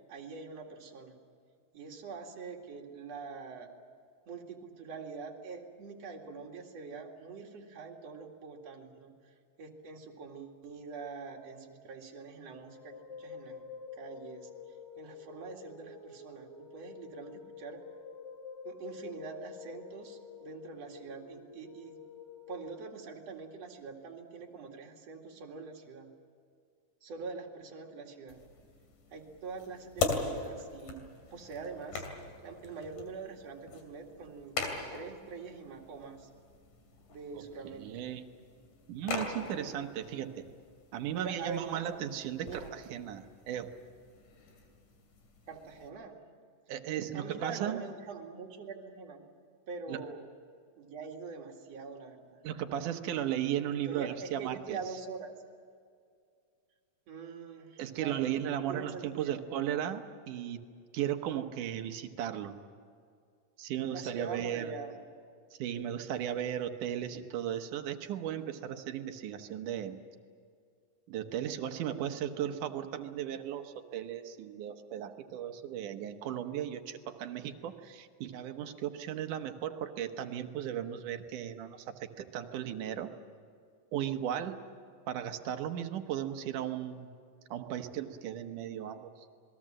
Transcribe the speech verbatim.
ahí hay una persona. Y eso hace que la multiculturalidad étnica de Colombia se vea muy reflejada en todos los bogotanos, ¿no? En su comida, en sus tradiciones, en la música que escuchas en las calles, en la forma de ser de las personas. Puedes literalmente escuchar infinidad de acentos dentro de la ciudad y, y, y poniéndote a pensar que también que la ciudad también tiene como tres acentos solo de la ciudad, solo de las personas de la ciudad. Hay todas clases de músicas y posee además el mayor número de restaurantes gourmet con tres estrellas y más o más de okay. Sudamérica. No, es interesante, fíjate. A mí me había llamado más la atención de Cartagena. Eh. ¿Cartagena? Eh, es lo que pasa. Me gusta mucho Cartagena, pero lo, ya he ido demasiado, la verdad. Lo que pasa es que lo leí en un libro de García Márquez. Mm, es que lo leí en El amor en los tiempos del cólera y quiero como que visitarlo. Sí, me gustaría ver. Sí, me gustaría ver hoteles y todo eso. De hecho, voy a empezar a hacer investigación de, de hoteles. Igual si me puedes hacer todo el favor también de ver los hoteles y de hospedaje y todo eso de allá en Colombia. Yo checo acá en México y ya vemos qué opción es la mejor, porque también pues debemos ver que no nos afecte tanto el dinero. O igual, para gastar lo mismo, podemos ir a un, a un país que nos quede en medio ambos.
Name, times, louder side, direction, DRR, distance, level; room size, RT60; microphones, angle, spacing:
voice 1, 0.1-1.2 1.7-3.7 4.3-9.1 9.6-13.6 14.0-14.5 15.0-17.8 18.6-22.0 22.5-26.1 27.0-28.4 29.1-31.0 31.3-32.0 32.4-34.6 34.9-36.3 37.1-38.1 41.1-41.9 42.4-42.7 45.5-46.1 47.1-49.2 49.7-50.2 50.8-52.4 53.9-55.3 57.1-58.3 58.7-59.4 63.9-64.9, right 5 dB, 55° right, 0 dB, 3.2 m, -44 dB
sound 1, 12.5-22.8, left 6 dB, 35° left, 2.1 m, -48 dB
sound 2, 28.3-45.9, left 5 dB, 80° left, 4.3 m, -42 dB
voice 2, 37.3-38.3 38.9-40.5 40.9-43.7 46.7-47.8 49.9-50.1 52.4-55.0 57.8-60.6 60.9-62.6 63.6-64.7 65.6-70.0 71.1-83.1 83.9-84.6 85.1-87.1 87.5-89.4, right 10 dB, 80° right, 7 dB, 2.6 m, -36 dB
27.5 x 20.5 x 7.6 m, 2.2 s
omnidirectional pair, 3.7 m